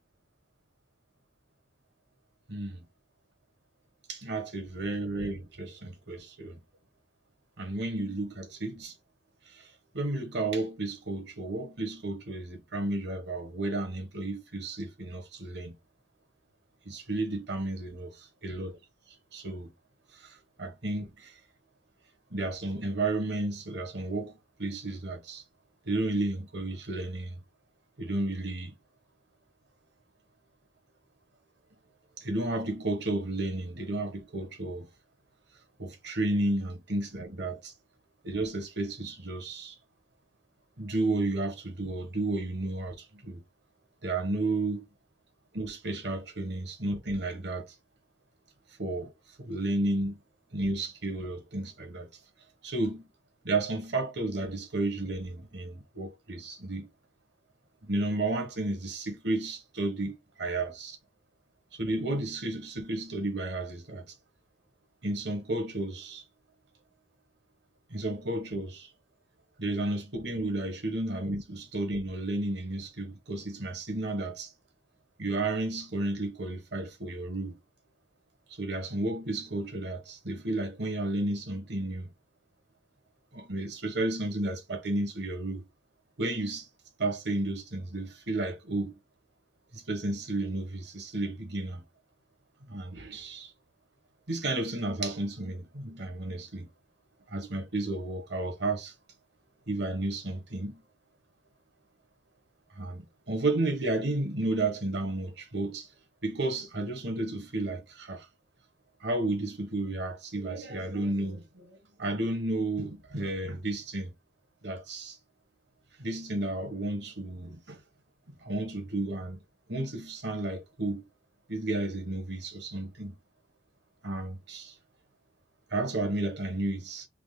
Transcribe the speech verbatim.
Hmm. That's a very, very interesting question. And when you look at it, when we look at workplace culture, workplace culture is the primary driver of whether an employee feels safe enough to learn. It really determines enough a lot. So I think there are some environments, there are some workplaces that they don't really encourage learning. They don't really they don't have the culture of learning. They don't have the culture of of training and things like that. They just expect you to just do what you have to do or do what you know how to do. There are no no special trainings, nothing like that for for learning new skill or things like that. So there are some factors that discourage learning in workplace. The the number one thing is the secret study bias. So the what the se- secret study bias is that in some cultures, in some cultures, there is an unspoken rule that you shouldn't admit to studying or learning a new skill because it might signal that you aren't currently qualified for your role. So there are some workplace culture that they feel like when you're learning something new, um, especially something that's pertaining to your role, when you s- start saying those things, they feel like, oh, this person is still a novice, is still a beginner. And this kind of thing has happened to me one time, honestly. At my place of work, I was asked if I knew something, and unfortunately, I didn't know that in that much. But because I just wanted to feel like, ah, how will these people react if I say I don't know? I don't know uh, this thing. That's this thing that I want to I want to do, and I want to sound like, oh, this guy is a novice or something. And I had to admit that I knew it.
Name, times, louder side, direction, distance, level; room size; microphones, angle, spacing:
voice 1, 2.5-2.9 4.1-6.6 7.6-8.9 9.5-15.7 16.8-18.8 19.3-19.7 20.1-21.4 22.3-25.4 25.9-27.4 28.0-28.7 32.2-34.9 35.8-37.7 38.2-39.8 40.8-43.4 44.0-44.8 45.5-47.7 48.8-49.1 49.4-50.2 50.5-52.1 52.6-53.1 53.4-56.9 57.8-61.0 61.7-64.1 65.0-66.2 67.9-68.9 69.6-74.5 75.2-77.6 78.6-82.1 83.3-85.6 86.2-86.7 87.0-88.9 89.7-91.8 92.7-93.5 94.3-96.7 97.3-98.9 99.7-100.8 102.7-105.9 106.2-108.3 109.0-114.1 114.6-115.2 116.0-117.8 118.4-119.4 119.7-121.0 121.5-123.2 124.0-124.7 125.7-127.1, right 2 dB, 60° right, 1.1 m, -32 dB
3.6 x 3.4 x 3.8 m
head